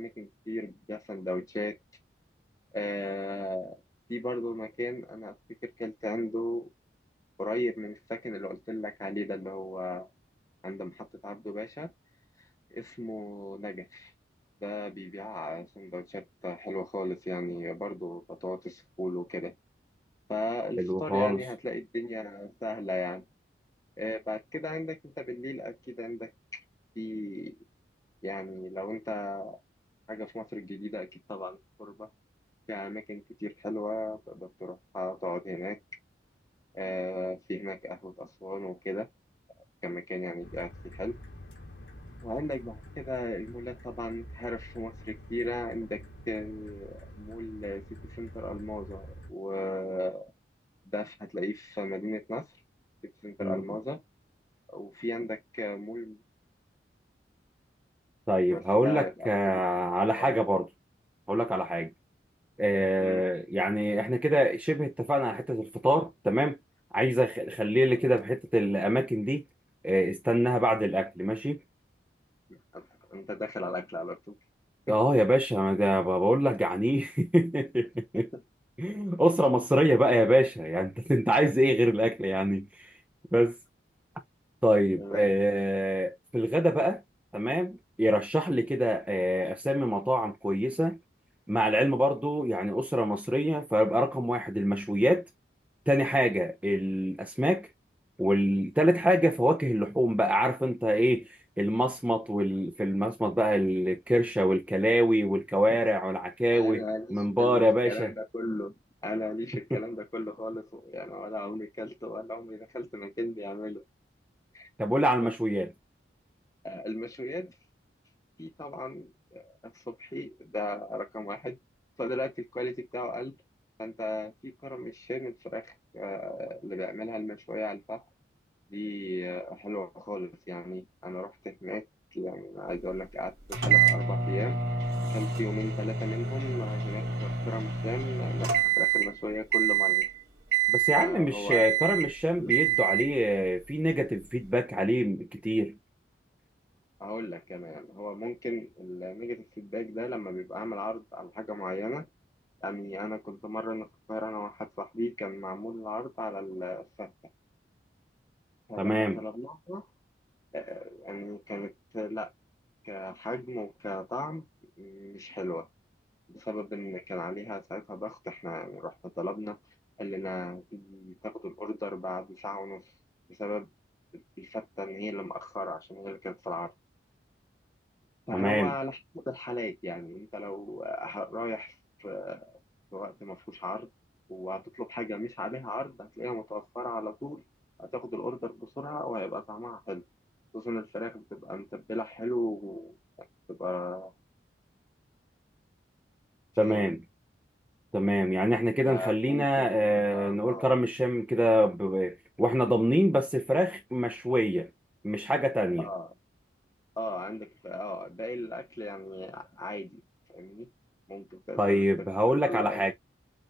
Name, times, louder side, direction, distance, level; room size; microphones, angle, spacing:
voice 1, 0.0-1.8 2.7-3.8 4.1-5.4 5.6-6.7 7.4-10.1 10.6-11.9 12.7-14.1 14.6-19.5 20.3-23.2 24.0-26.3 26.9-27.5 28.2-29.6 30.1-32.1 32.7-35.8 36.7-39.1 39.8-41.1 42.2-50.3 50.8-52.5 53.2-54.0 54.7-56.2 58.5-59.6 59.9-60.4 63.0-63.2 72.5-74.3 74.9-75.0 76.5-76.6 78.3-78.4 85.0-85.3 105.7-105.8 106.5-108.7 109.0-113.8 114.5-114.7 115.2-115.3 116.6-117.5 118.4-121.6 122.0-123.4 123.8-128.0 128.7-131.9 132.1-134.6 135.1-140.1 140.9-142.0 142.4-142.5 147.0-152.1 152.6-157.1 158.7-159.8 160.5-162.3 162.8-164.4 164.8-165.7 166.3-169.6 170.0-172.8 173.4-173.7 174.4-176.7 178.3-181.7 182.0-182.6 182.9-183.9 184.3-187.4 187.8-190.0 190.5-193.0 193.5-194.1 196.6-196.8 198.9-200.7 205.8-206.1 207.0-210.0 210.3-210.7 211.1-212.8, left 1 dB, 20° left, 1.1 m, -36 dB
voice 2, 20.8-21.4 53.4-53.6 58.3-60.7 61.3-61.9 62.6-66.6 66.9-69.4 69.8-71.6 74.9-78.3 78.8-82.9 83.3-83.5 84.6-87.0 87.3-91.0 91.5-95.2 95.9-97.7 98.2-101.3 101.6-106.8 107.1-108.1 114.8-115.7 140.7-145.7 158.8-159.2 178.3-178.7 196.6-197.0 197.9-204.7 205.0-205.9 211.6-212.9, equal, 10° right, 0.7 m, -26 dB
sound 1, 40.4-49.3, equal, 80° left, 2.5 m, -47 dB
sound 2, 133.5-139.2 139.5-140.1 140.5-141.2 141.5-142.1 142.5-143.1, right 8 dB, 60° right, 2.3 m, -26 dB
7.7 x 2.6 x 2.6 m
head